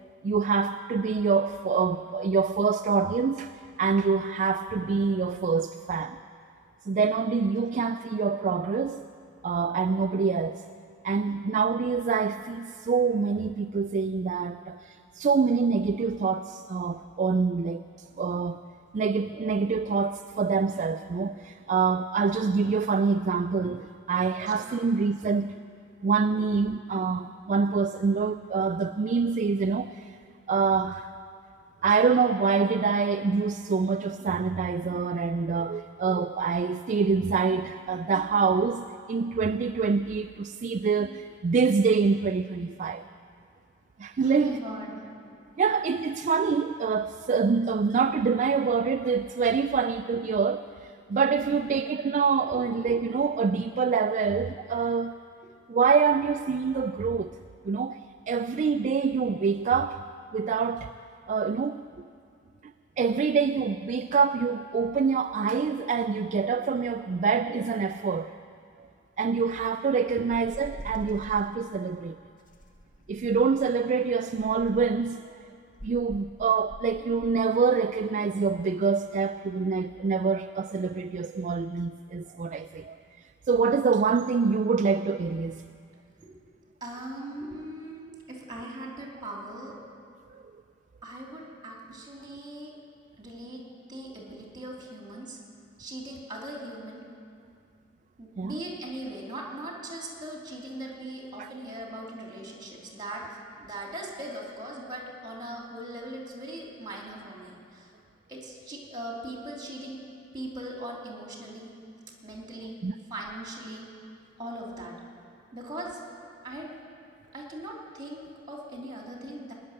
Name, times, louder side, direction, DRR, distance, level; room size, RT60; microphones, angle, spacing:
voice 1, 0.2-3.5 3.8-6.2 6.9-9.0 9.4-10.6 11.0-18.6 18.9-25.5 26.0-30.2 30.5-31.1 31.8-43.1 44.0-44.6 45.6-55.2 55.7-57.3 57.6-60.0 60.3-60.9 61.3-61.8 63.0-68.3 69.2-72.2 73.1-75.3 75.8-83.0 83.5-85.6 90.3-90.5 98.4-98.6 101.4-101.5 112.8-112.9, right 5 dB, 40° right, 9 dB, 0.3 m, -26 dB
voice 2, 24.4-24.8 25.2-25.3 44.2-45.1 51.4-51.8 52.4-52.6 54.1-54.2 86.2-86.4 86.8-89.8 91.0-92.7 93.2-93.6 93.9-95.4 95.8-97.0 98.2-103.3 103.6-107.9 108.3-110.0 110.3-111.7 112.2-112.8 113.1-113.9 114.4-114.9 115.5-116.0 116.4-116.7 117.3-119.5, right 1 dB, 25° right, -1 dB, 2.8 m, -39 dB
sound 1, 70.3-71.5 72.5-73.7 74.4-75.1 75.8-77.4, equal, 45° left, 1.1 m, -45 dB
19.0 x 6.6 x 9.9 m, 2.3 s
head